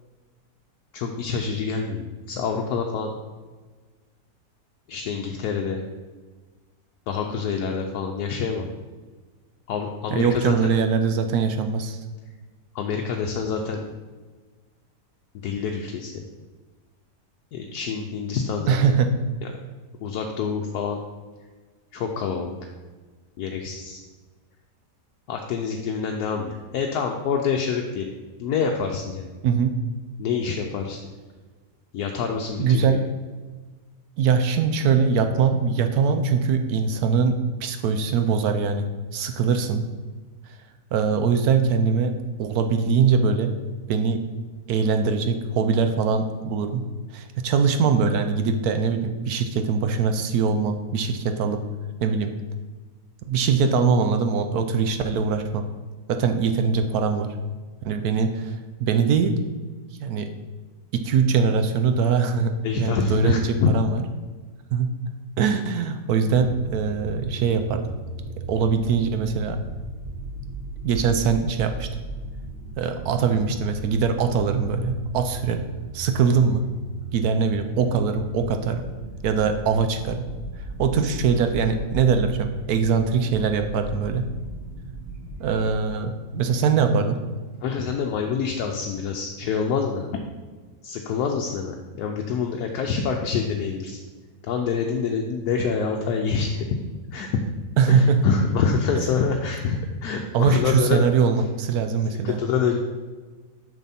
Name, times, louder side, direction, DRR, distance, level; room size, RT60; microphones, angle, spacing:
voice 1, 0.9-3.1 4.9-5.8 7.1-8.7 9.7-10.7 12.7-13.8 15.4-16.2 17.5-19.0 20.0-21.0 21.9-22.5 23.4-24.0 25.3-28.1 28.4-29.3 30.2-31.0 31.9-33.0 62.6-63.7 87.6-90.2 90.8-94.0 94.4-96.6 97.1-97.4 97.9-101.0 102.2-102.8, left 6 dB, 75° left, 2 dB, 1.1 m, -26 dB
voice 2, 10.1-12.0 18.7-19.1 29.4-29.7 32.6-33.0 34.2-38.9 39.1-39.8 40.9-42.1 42.4-43.5 43.9-44.2 44.7-46.8 47.1-51.6 52.0-52.3 53.3-55.6 56.1-57.3 57.8-59.4 60.0-60.3 60.9-64.0 64.7-64.9 65.4-67.9 68.5-69.6 70.8-71.9 72.8-75.7 75.9-76.6 77.1-78.9 79.2-80.3 80.8-84.3 85.4-87.2 97.8-98.2 99.0-99.1 100.3-102.4, right 5 dB, 70° right, 7 dB, 1.0 m, -22 dB
sound 1, 66.3-85.7, right 2 dB, 40° right, 1.1 m, -37 dB
7.0 x 5.9 x 4.2 m, 1.4 s
omnidirectional pair, 1.8 m